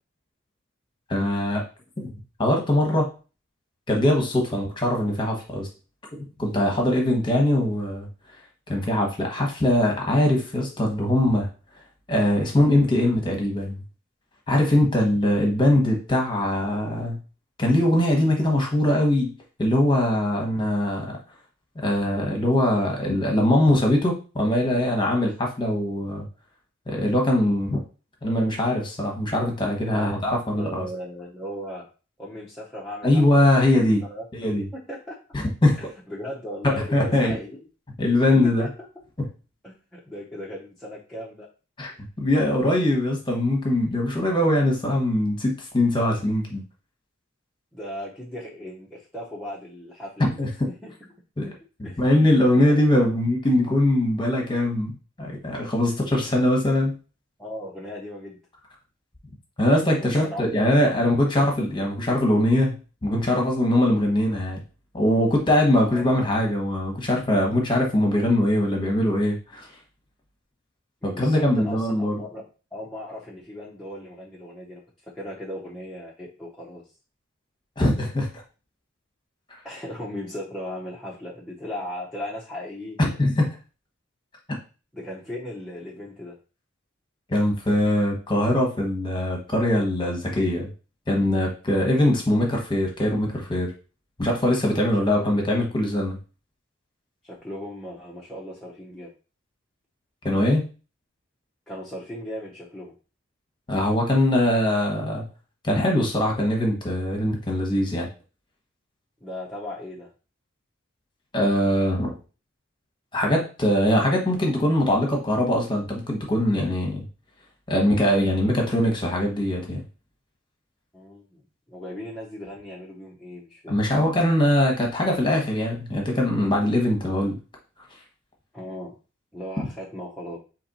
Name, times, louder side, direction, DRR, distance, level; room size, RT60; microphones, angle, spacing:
voice 1, 1.1-1.6 2.0-2.1 2.4-3.1 3.9-5.7 6.4-8.1 8.7-11.5 12.1-13.8 14.5-17.2 17.6-19.3 19.6-21.1 21.7-26.2 26.9-27.8 28.2-30.9 33.0-34.0 34.3-34.7 35.3-35.9 36.6-37.4 38.0-38.7 41.8-41.9 42.2-46.6 50.4-50.7 51.4-51.5 51.8-56.9 59.6-64.6 64.9-69.7 71.0-72.2 77.8-78.3 83.0-83.5 87.3-90.7 91.1-93.7 94.2-96.2 100.2-100.6 103.7-105.2 105.6-108.1 111.3-112.2 113.1-117.0 117.7-119.8 123.7-127.4, left 1 dB, 25° left, 0 dB, 1.1 m, -22 dB
voice 2, 29.9-31.9 32.2-33.8 34.1-35.2 36.1-37.6 38.3-39.0 39.6-41.5 47.7-50.3 50.8-50.9 51.8-52.0 52.5-53.1 57.4-58.4 60.0-60.7 65.9-66.1 71.0-74.8 75.1-76.8 79.6-83.1 84.9-86.4 95.1-95.3 97.2-99.1 101.7-102.9 109.2-110.1 120.9-123.8 128.5-129.0 129.3-130.4, left 1 dB, ahead, -7 dB, 0.7 m, -37 dB
4.3 x 2.9 x 4.1 m, 0.34 s
head